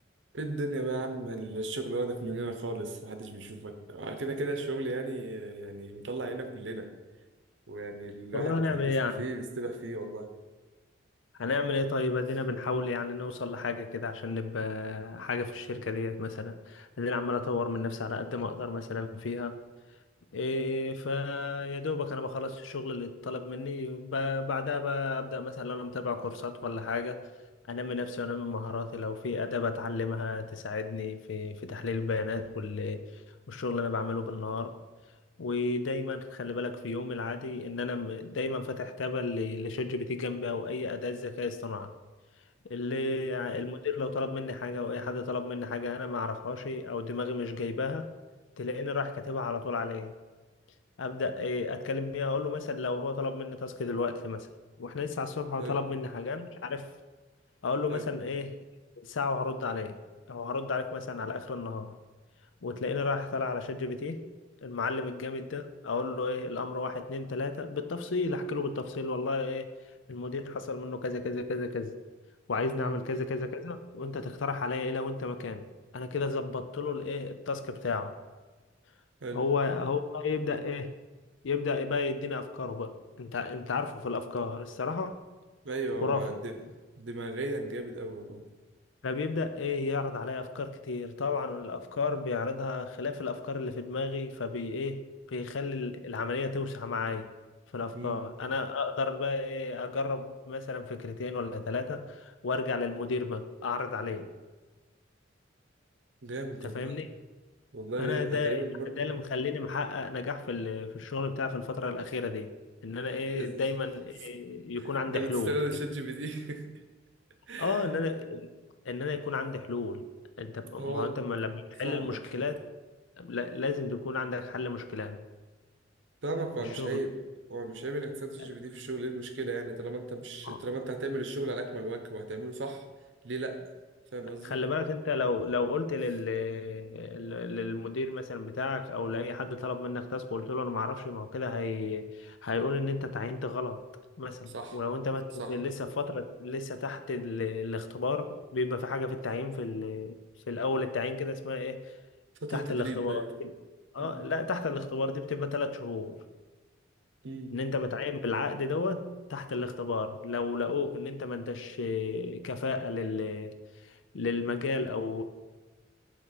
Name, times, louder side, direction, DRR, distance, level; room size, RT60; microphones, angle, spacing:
voice 1, 0.3-6.9 7.7-10.3 43.0-43.2 55.6-55.8 57.9-58.1 72.8-73.0 79.2-79.4 85.6-86.6 87.0-88.4 97.9-98.2 106.2-107.0 107.7-109.0 113.3-113.6 115.1-116.6 117.5-117.9 120.8-121.1 121.8-122.5 126.2-127.1 127.5-132.9 133.2-133.6 134.1-134.6 144.5-144.8 145.4-145.5 152.4-153.3 154.0-154.3 157.2-157.5, right 2 dB, 70° right, 6 dB, 0.8 m, -35 dB
voice 2, 8.3-9.1 11.4-19.6 20.3-27.2 27.7-33.0 33.5-34.7 35.4-41.9 42.7-48.1 48.6-50.1 51.0-54.5 54.8-56.9 57.6-58.6 59.0-60.0 60.3-61.9 62.6-64.2 64.6-69.7 70.1-71.9 72.5-75.7 75.9-78.1 79.3-80.9 81.4-85.2 86.0-86.4 89.0-95.0 95.3-97.3 97.7-104.3 106.6-107.1 108.0-108.6 109.0-112.5 112.8-115.6 117.6-118.5 118.9-120.1 120.4-122.6 123.2-125.2 126.8-127.0 128.4-128.5 130.5-130.6 134.4-143.8 144.2-150.2 150.5-151.8 152.5-153.5 153.9-156.2 157.5-163.5 164.1-165.2, left 4 dB, 85° left, 10 dB, 0.5 m, -33 dB
7.8 x 3.2 x 5.7 m, 1.3 s
head